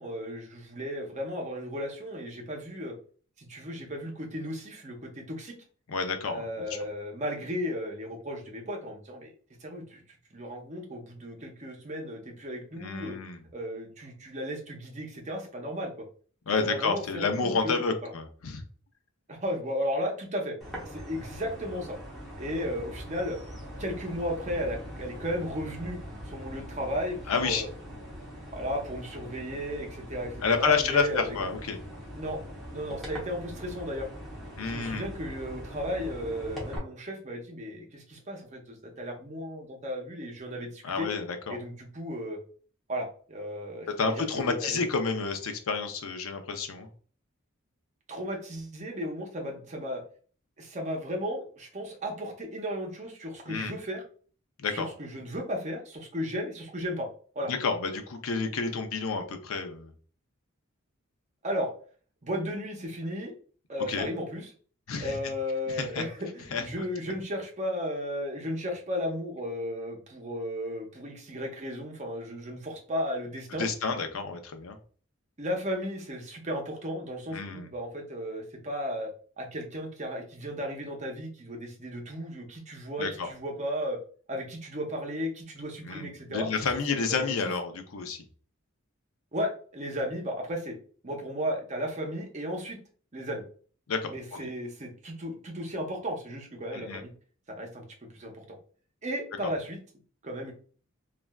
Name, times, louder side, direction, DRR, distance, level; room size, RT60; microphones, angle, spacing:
voice 1, 0.0-2.9 3.4-5.5 6.3-9.3 9.6-10.0 10.3-13.2 13.5-15.9 16.6-18.1 19.3-20.6 20.9-22.0 22.4-23.4 23.8-26.0 26.2-27.7 28.5-31.4 32.2-32.4 32.7-34.1 34.6-41.1 41.5-42.4 42.9-44.9 48.1-50.0 50.6-54.0 54.7-57.1 57.3-57.5 61.4-61.7 62.2-63.3 63.7-64.5 65.0-73.7 75.4-79.1 79.4-84.0 84.3-86.5 87.1-87.4 89.3-90.7 91.0-92.8 93.1-93.4 94.1-97.1 97.6-97.8 98.1-98.6 99.0-99.8 100.2-100.5, equal, 35° right, 1 dB, 0.7 m, -35 dB
voice 2, 5.9-6.4 12.8-13.4 16.5-18.6 27.3-27.6 30.4-31.8 34.6-35.1 40.8-41.6 44.0-46.9 53.5-53.7 54.6-54.9 57.5-59.9 63.9-64.1 64.9-65.2 65.7-66.0 66.5-66.6 73.6-74.8 77.3-77.7 83.0-83.3 85.8-88.2 93.9-94.1 96.7-97.0 99.4-99.5, left 4 dB, 85° left, 6 dB, 0.6 m, -30 dB
sound 1, 20.6-36.8, equal, ahead, 0.9 m, -42 dB
3.2 x 2.4 x 2.2 m, 0.42 s
head